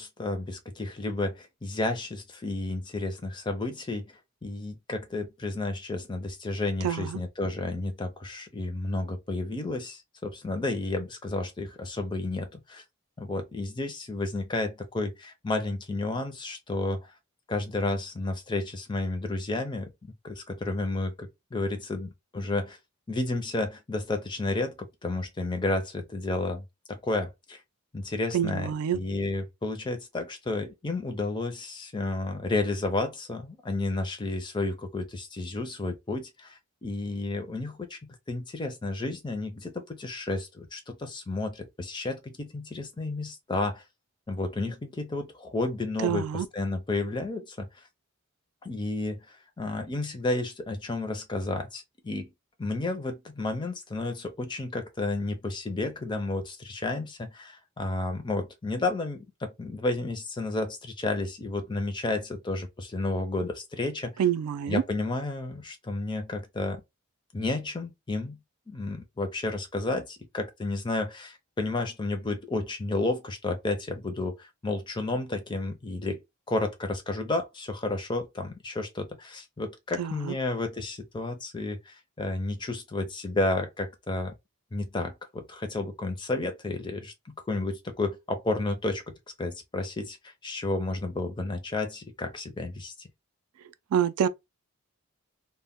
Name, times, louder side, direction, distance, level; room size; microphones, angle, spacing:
voice 1, 0.0-4.1 4.4-12.8 13.2-17.2 17.5-19.9 20.2-22.8 23.1-27.6 27.9-38.0 38.3-43.8 44.3-47.9 48.6-52.3 52.6-64.2 64.7-66.8 67.3-68.4 68.7-76.2 76.5-84.3 84.7-87.1 87.5-89.0 89.4-93.1, left 2 dB, 20° left, 0.4 m, -31 dB
voice 2, 6.8-7.2 28.3-29.0 46.0-46.5 64.2-64.8 80.0-80.3 93.9-94.3, right 9 dB, 85° right, 0.3 m, -27 dB
2.1 x 2.1 x 3.5 m
head